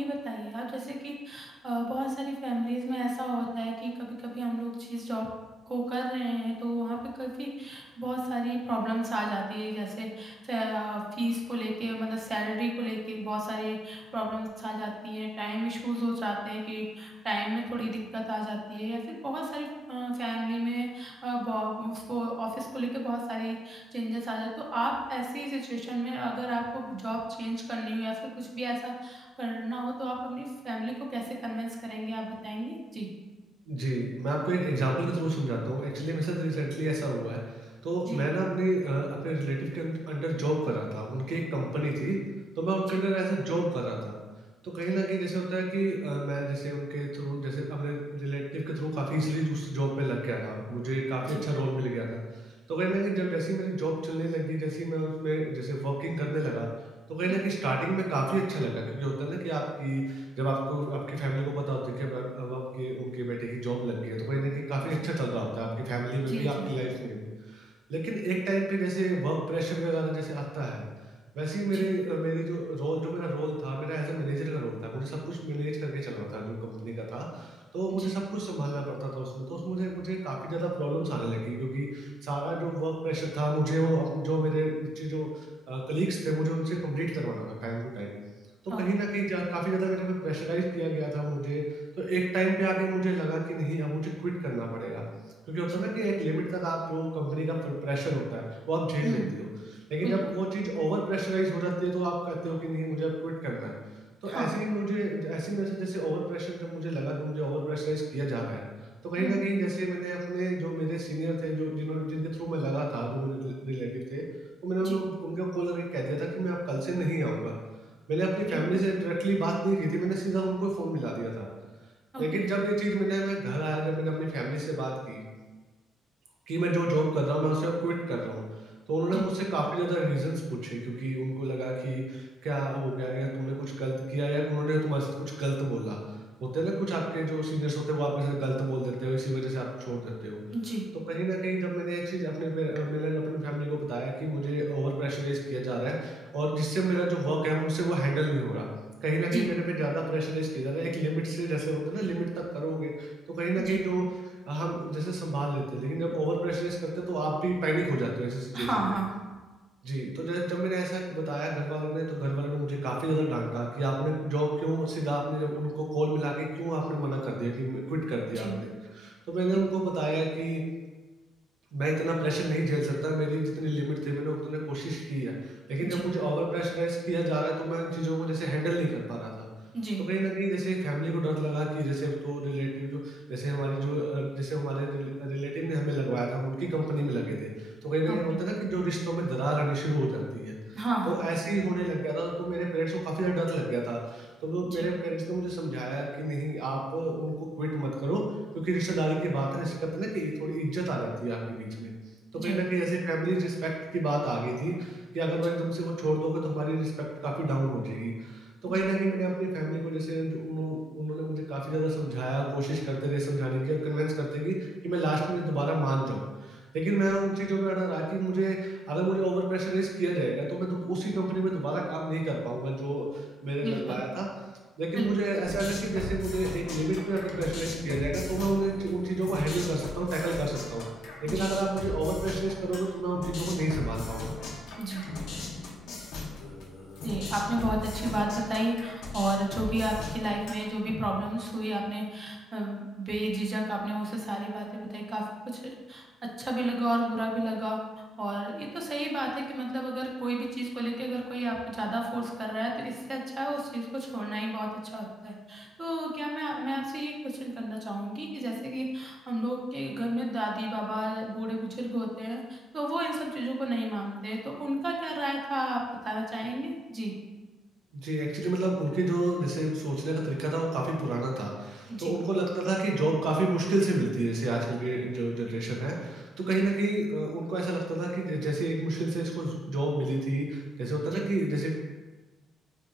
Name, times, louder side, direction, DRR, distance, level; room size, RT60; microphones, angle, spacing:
voice 1, 0.0-5.3 5.7-33.1 38.0-38.3 42.9-43.0 44.9-45.0 51.2-51.4 57.3-57.4 66.2-66.7 71.7-71.9 77.9-78.1 88.7-89.0 95.6-95.9 99.0-99.3 100.0-100.3 104.3-104.5 109.2-109.4 114.8-115.0 118.5-118.6 122.1-122.2 129.1-129.3 140.5-140.9 149.3-149.5 153.6-153.8 158.5-159.1 168.3-168.6 169.5-169.6 175.8-176.1 179.7-180.0 188.1-188.4 190.7-191.2 194.7-194.9 202.4-202.6 208.7-208.9 223.6-224.0 224.9-225.1 231.3-231.5 234.8-235.0 237.0-246.0 246.4-247.8 248.2-267.1 271.9-272.2 281.1-281.2, right 1 dB, 35° right, 0 dB, 0.6 m, -32 dB
voice 2, 33.7-42.2 42.6-44.2 44.6-56.7 57.1-70.8 71.3-88.1 88.6-95.0 95.5-103.7 104.2-108.6 109.0-114.2 114.6-117.5 118.1-121.5 122.2-125.2 126.5-140.4 141.1-148.7 149.0-158.9 159.8-168.7 168.9-170.6 171.7-179.5 180.0-201.9 202.3-224.3 224.8-230.8 231.2-234.4 267.9-281.7, right 2 dB, 80° right, 0 dB, 0.6 m, -30 dB
sound 1, 225.4-240.9, left 2 dB, 85° left, 0.6 m, -38 dB
3.7 x 2.6 x 2.4 m, 1.3 s
cardioid pair, 90°, 0 cm